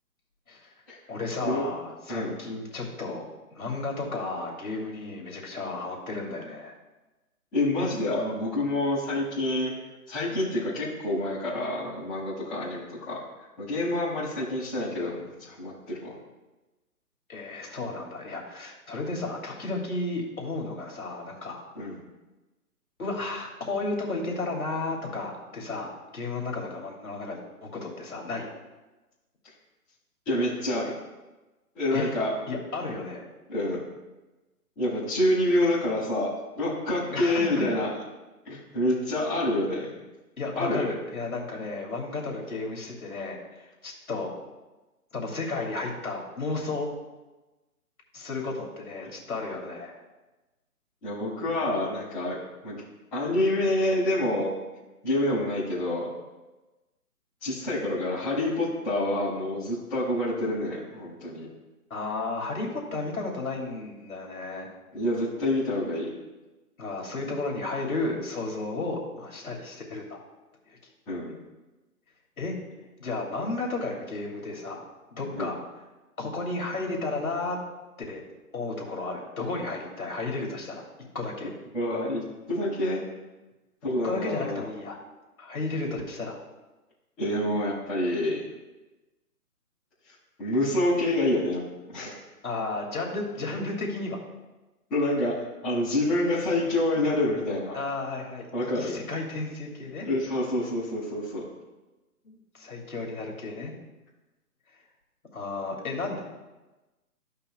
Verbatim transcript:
俺この、さ、はい。最近ちょっと漫画とかゲームにめちゃくちゃハマってるんだよね。え、マジで、あの、僕も最近、最近っていうか結構前から、なんか漫画とかアニメとか、まあゲームはあんまり最近してないけど、めっちゃハマってるわ。えー、そうなんだ。いや、それでさ、時々思うのがさ、なんか、うん。うわ、こういうとこ行けたらなーとかってさ、ゲームの中とか漫画の中で思うことってさ、ない？いや、めっちゃある。え、なんえ、か、いや、あるよね。うん。やっぱ中二病だからさ、うわ、かっけーみたいな、めっちゃあるよね。いや、ある。わかる。いや、なんかね、漫画とかゲームしててね、ちょっと、その世界に入った妄想することってね、ちょっとあるよね。いや、僕は、なんか、まあアニメでも、ゲームでもないけど、小さい頃からハリー・ポッターはもうずっと憧れてるね、本当に。あー、ハリー・ポッター見たことないんだよね。いや、絶対見た方がいい。あー、そういうところに入る想像を、まあ、したりしてるんだ。うん。え、じゃあ漫画とかゲームでさ、どっうん。か、ここに入れたらなーって思うところある？どこに入りたい？入れるとしたら、一個だけ。うわ、一個だけ、どうだろう一個だけじゃなくてもいいや。入れるとしたら、な。え、でもやっぱり、無双系がいいよね。あー、ジャンル、ジャンル的には。なんか、あの、自分が最強になるみたいな。あー、はいはい。わかる。異世界転生系ね。え、そうそうそうそうそうそう。最強になる系ね。あー、え、なんで？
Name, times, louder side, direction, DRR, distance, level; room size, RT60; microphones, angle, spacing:
voice 1, 1.1-6.7 17.3-21.6 23.0-28.5 31.9-32.1 32.5-33.3 37.1-37.6 40.4-44.3 45.1-46.9 48.1-50.0 61.9-64.7 66.8-70.2 70.7-70.8 72.4-72.5 73.0-74.8 75.1-75.6 76.2-77.6 78.1-78.2 78.5-80.8 81.1-81.5 83.8-85.0 85.4-86.4 92.4-94.2 97.7-98.4 98.7-100.1 102.2-103.7 105.3-106.2, left 3 dB, 65° left, -2 dB, 2.7 m, -33 dB
voice 2, 7.5-9.7 10.1-13.2 13.6-16.1 21.7-21.9 30.2-30.9 31.7-32.3 33.5-33.8 34.7-36.3 36.5-37.9 38.4-39.9 40.5-40.9 51.0-52.4 52.6-52.8 53.1-54.5 55.0-56.1 57.4-61.5 64.9-66.1 71.0-71.4 75.3-75.5 81.7-83.0 83.8-84.6 87.2-88.4 90.4-91.6 91.9-92.1 94.9-97.7 98.5-99.0 100.0-101.4, left 1 dB, 5° left, -20 dB, 1.6 m, -27 dB
15.0 x 5.9 x 2.2 m, 1.1 s
hypercardioid pair, 180°, 46 cm